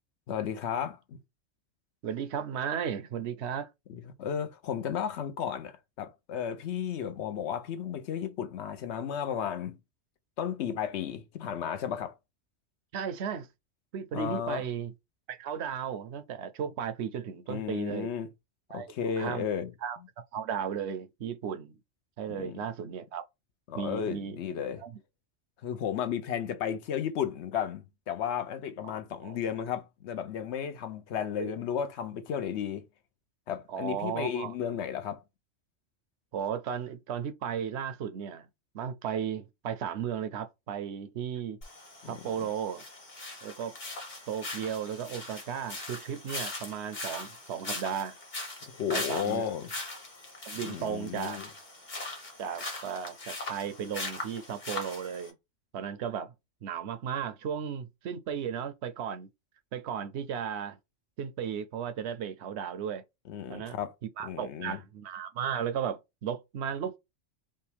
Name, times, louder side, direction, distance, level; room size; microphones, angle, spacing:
voice 1, 0.3-1.2 3.9-9.8 10.4-12.1 14.1-14.7 17.5-18.3 18.7-19.7 22.3-22.6 23.7-24.8 25.6-32.8 33.5-35.2 42.0-42.5 48.7-49.7 50.6-51.5 63.3-63.9 64.2-64.8, left 8 dB, 65° left, 0.9 m, -34 dB
voice 2, 2.0-3.7 12.9-13.5 13.9-14.9 15.3-18.1 18.7-18.9 19.2-19.4 19.8-20.0 20.3-21.8 22.2-23.2 23.8-24.4 24.8-24.9 29.2-29.4 31.4-31.5 33.7-34.5 36.3-38.5 38.7-41.6 42.1-42.8 43.4-43.7 44.3-48.2 48.9-49.5 50.5-51.4 52.4-55.3 55.7-56.3 56.6-59.3 59.7-60.8 61.2-63.0 63.5-63.8 64.2-67.0, right 8 dB, 70° right, 0.8 m, -35 dB
sound 1, 41.6-55.3, left 2 dB, 40° left, 1.4 m, -40 dB
5.4 x 2.3 x 3.3 m
omnidirectional pair, 1.3 m